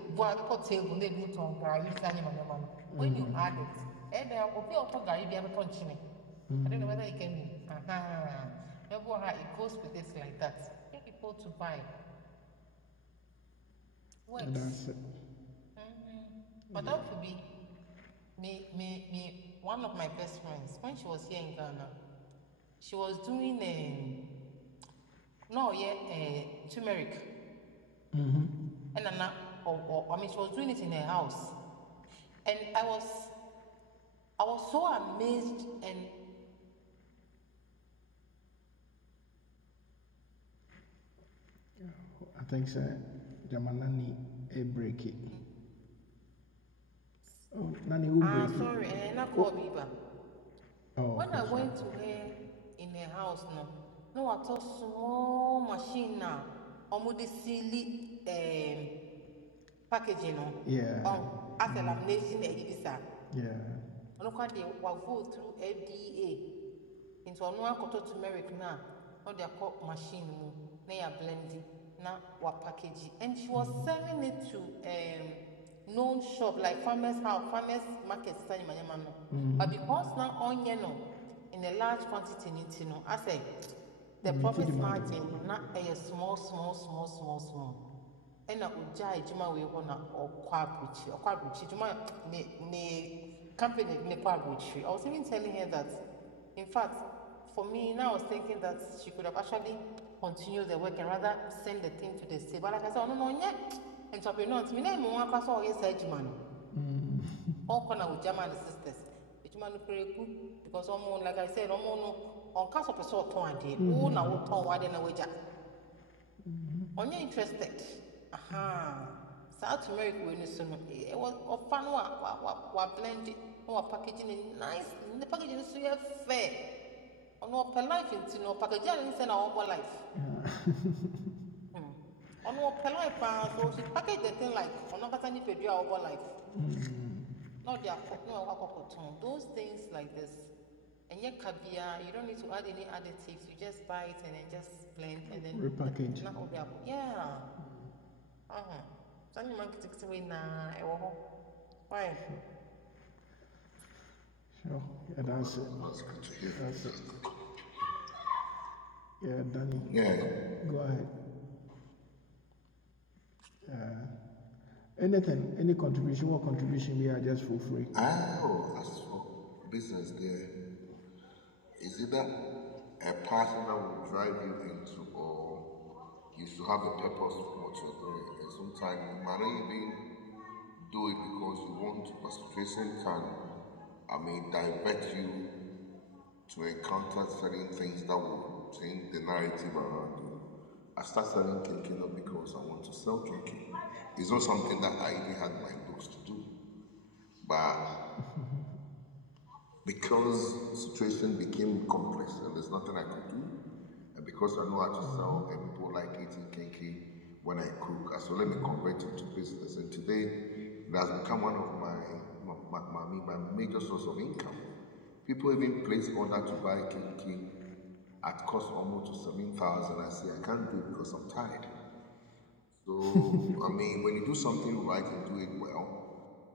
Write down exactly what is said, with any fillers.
What cocktail will they put on Gary Saniman? When you add it, and there will be a Gary be able to punch me. I don't know whether it can be. Aha. It goes with this like that. Get people to buy. Wait. That's it. Mm-hmm. But that would be me, me, me, one of my best friends, when she was here in Ghana, she was doing a, no, yeah, a turmeric. Mm-hmm. And then, or, or, I mean, she was doing it in her house. And I was, I was so amazed and I think so. The manani a break it. Oh, Nani will break it. Ah, sorry, and I call Biba. Oh. When I went to her in her house, no, no, I saw small machine now. Almost the silly um packaging, no. Yeah. Um, as a lamination, a yeah. I look at they will go through F D A into a new cotton turmeric now. Or they call machine, they are blending. Now, what package? And she was selling it to um known shop like farmers house, farmers market stand in But because now on you know in a large quantity, you know, I say the profit margin not a small, small, small, small, small. And I would judge Juma we wanna or quadruch or quadruch. Juma me company ne quadruch. I was even telling her that in fact for me now I was thinking that she could have actually continue the work and rather send the thing to the state. But like I said, no, no, yet. Entrepreneurs, me name one class all yes, Edgeman. All corner with German sisters. Edgeman because almost like I said, almost on cast of a sort of idea. Oh, now what town why then a wager. On you interested? Aha. South America, when you saw it was of fun, what blended or packaging in nice. The packaging is so fair. Or no per life into no packaging and our life. On no per life, so she package the thing like on not any per our life. Not their no those things like this. And yet caviar, you don't need to add any additives, you just buy it and then just blend and then repackage. Yeah. Uh-huh. So you might take away now. Why? Sure, yeah, that's it. That's it. Yeah, Danny. Yeah. Go ahead. Uh, anything, any contribution, what contribution we are just for free? Oh, as for business there, is it that a partner will drive you into, or you should have a purpose for what you're doing? And sometimes you might even do it because you want to, but situation can I mean, divert you to encounter certain things that will change the narrative around you. I start selling kinky not because I want to sell kinky. It's not something that I even had my books to do. But because the situation became complex and there's nothing I could do, and because I know how to sell and people like eating kinky when I cook, I said, let me convert it to business. And today, it has become one of my My, my, my major source of income. People even place order to buy kinky at cost almost to seven thousand. I say I can't do it because I'm tired. So I mean, when you do something right and do it well,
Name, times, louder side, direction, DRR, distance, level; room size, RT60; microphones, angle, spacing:
voice 1, 0.1-2.7 3.0-3.7 4.1-6.0 6.6-8.6 8.9-10.5 10.9-11.9 14.3-14.8 15.8-16.3 16.7-17.4 18.4-19.3 19.6-21.9 22.8-24.1 25.5-27.2 28.9-29.3 29.6-31.5 32.1-33.3 34.4-35.5 35.8-36.1 45.3-45.4 48.2-49.9 51.2-52.3 52.8-53.7 54.1-56.4 56.9-57.9 58.3-58.9 59.9-60.5 61.0-61.3 61.6-63.0 64.2-66.4 67.3-68.8 69.3-70.5 70.9-71.6 72.0-75.4 75.9-79.1 79.6-81.0 81.5-83.4 84.2-87.8 88.5-92.0 92.2-93.1 93.6-95.8 96.6-96.9 97.6-99.8 100.2-101.4 101.6-103.8 104.1-106.4 107.7-108.9 109.5-110.3 110.7-112.1 112.5-115.3 117.0-118.0 118.3-119.1 119.6-123.4 123.7-126.0 126.3-126.5 127.4-130.0 131.7-132.0 132.4-136.2 137.6-140.3 141.1-144.7 145.0-145.6 146.0-147.4 148.5-148.9 149.3-151.1 151.9-152.2, right 7 dB, 90° right, 9 dB, 1.3 m, -36 dB
voice 2, 2.9-3.5 6.5-7.0 14.4-14.9 16.7-16.9 28.1-28.5 41.8-41.9 42.3-43.0 43.5-44.1 44.5-45.1 47.5-48.7 49.3-49.5 51.0-51.7 60.7-61.2 61.7-61.9 63.3-63.8 73.6-73.9 79.3-79.7 84.2-85.2 106.7-107.6 113.8-114.4 116.5-116.9 118.5-118.9 130.1-131.0 132.4-132.5 133.6-133.7 136.5-137.3 145.2-146.1 147.6-147.9 154.6-154.9 155.2-155.7 156.4-156.9 159.2-159.8 160.6-161.1 163.6-164.1 165.0-167.9 170.9-171.0 192.3-192.4 198.2-198.7 205.0-205.4 223.1-223.4, left 3 dB, 30° left, 8 dB, 1.7 m, -34 dB
voice 3, 155.4-158.8 159.7-160.2 167.9-169.2 169.6-170.5 171.2-171.4 171.6-172.7 173.0-175.6 175.9-180.0 180.3-185.4 186.5-190.3 191.0-196.4 197.4-198.0 199.5-199.6 199.8-203.5 204.1-207.0 207.4-214.5 215.3-217.4 218.2-221.6 222.9-225.9, left 3 dB, 50° left, 4 dB, 2.7 m, -36 dB
28.0 x 14.0 x 8.1 m, 2.4 s
cardioid pair, 50°, 43 cm